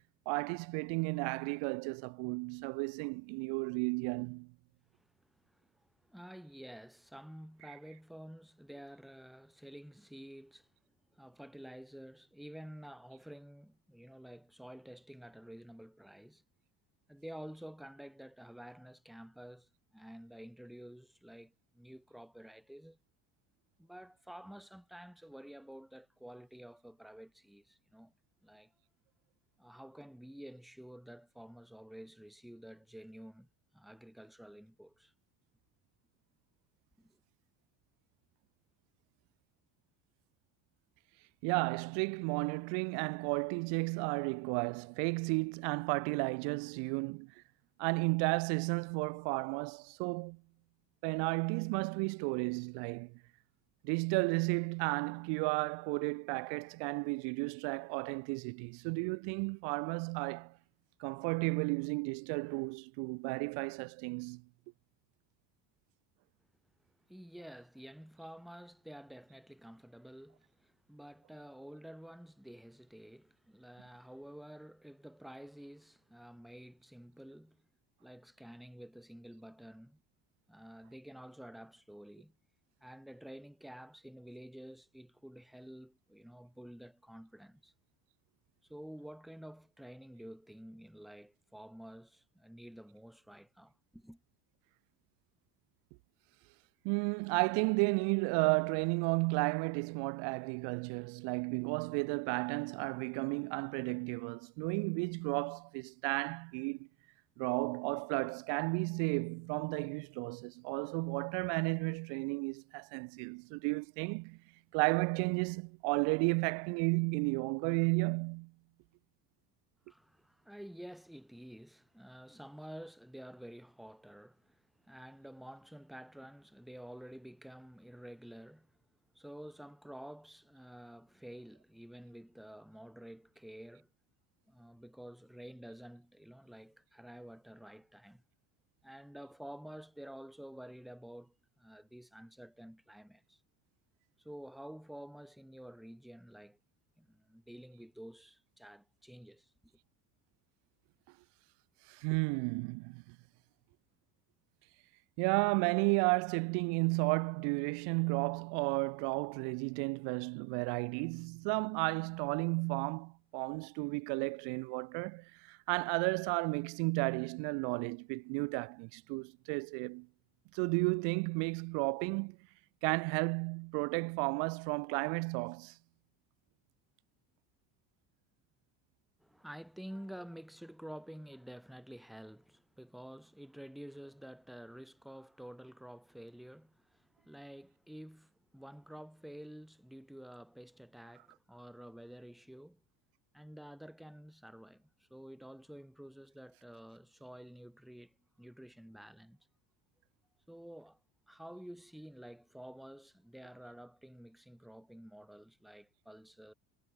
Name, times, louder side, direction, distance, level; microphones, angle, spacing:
voice 1, 0.3-4.5 7.7-7.8 41.4-47.4 47.8-50.4 51.0-53.2 53.8-60.5 61.0-64.4 96.8-106.9 107.4-114.4 114.7-118.5 151.9-153.2 155.2-170.1 170.5-172.4 172.8-175.8, right 34 dB, 85° right, 0.6 m, -33 dB
voice 2, 5.0-10.7 11.1-16.4 17.1-23.0 23.8-28.1 28.4-28.7 29.6-33.5 33.7-35.1 37.0-37.2 67.1-77.6 78.0-80.0 80.5-82.3 82.8-87.7 88.7-94.2 119.9-128.8 129.1-133.9 134.5-138.2 138.8-143.4 144.2-146.6 147.0-149.7 179.2-192.8 193.3-199.5 200.5-201.0 201.3-206.5, equal, ahead, 1.0 m, -51 dB
cardioid pair, 155°, 41 cm